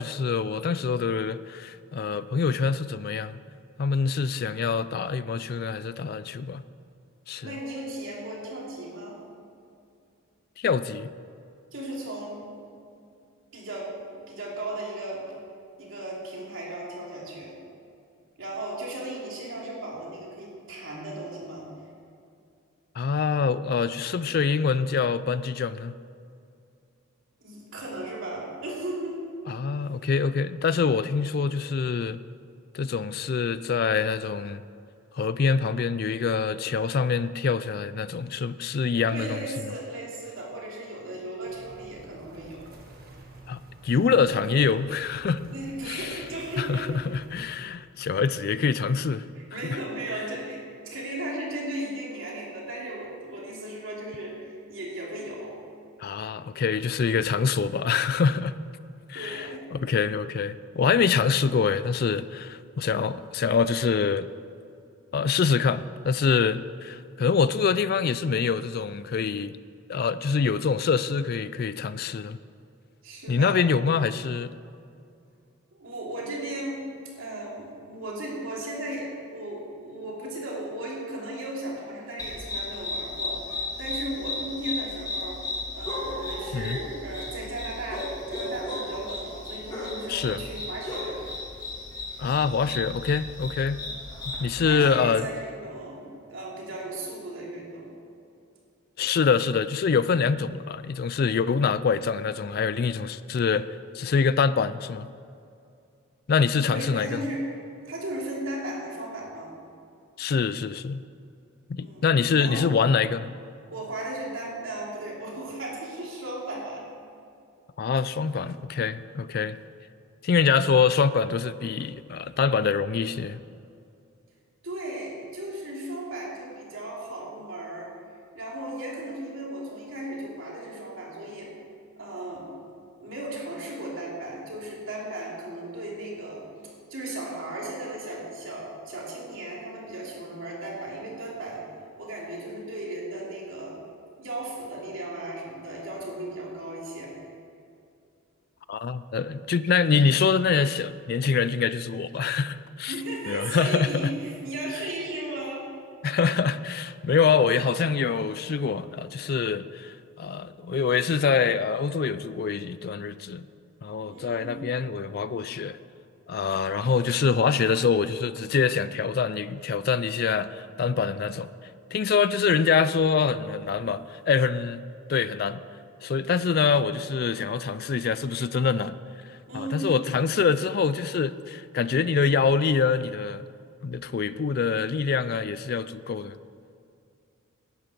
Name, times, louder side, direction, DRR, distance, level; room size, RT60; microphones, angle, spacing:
voice 1, 0.0-3.4 3.8-6.6 7.3-7.5 10.6-11.1 23.0-25.9 29.5-32.2 32.7-34.6 35.1-39.4 43.5-45.5 45.9-46.2 46.6-49.2 56.0-58.5 59.1-64.3 65.1-69.6 69.9-72.4 73.3-74.5 86.5-86.8 90.1-90.4 92.2-93.8 94.4-95.3 99.0-103.7 103.9-105.1 106.3-107.2 110.2-111.0 111.7-113.3 117.8-119.6 120.2-123.4 148.7-152.9 153.3-154.1 156.0-163.4 163.8-165.8 166.3-171.5 171.9-174.8 175.1-175.6 176.0-179.0 179.5-183.4 183.8-186.4, left 6 dB, 45° left, 16 dB, 0.3 m, -25 dB
voice 2, 7.4-9.2 11.7-12.5 13.5-15.2 15.8-17.5 18.4-21.7 27.4-29.2 39.1-42.6 45.5-46.9 49.3-55.6 59.1-59.7 73.0-73.7 75.8-76.8 77.1-85.4 85.7-91.2 93.8-93.9 94.6-98.0 106.7-107.4 107.9-109.5 111.8-112.7 113.7-116.9 124.6-127.9 128.3-131.5 132.0-132.5 133.0-141.6 142.0-143.8 144.2-147.3 152.9-155.7 164.1-164.5 179.5-179.9, right 1 dB, 70° right, -3 dB, 3.1 m, -36 dB
sound 1, 41.4-47.4, right 1 dB, 45° right, 1.8 m, -49 dB
sound 2, 82.2-94.4, left 2 dB, 20° left, 2.7 m, -35 dB
12.0 x 10.0 x 6.0 m, 2.5 s
head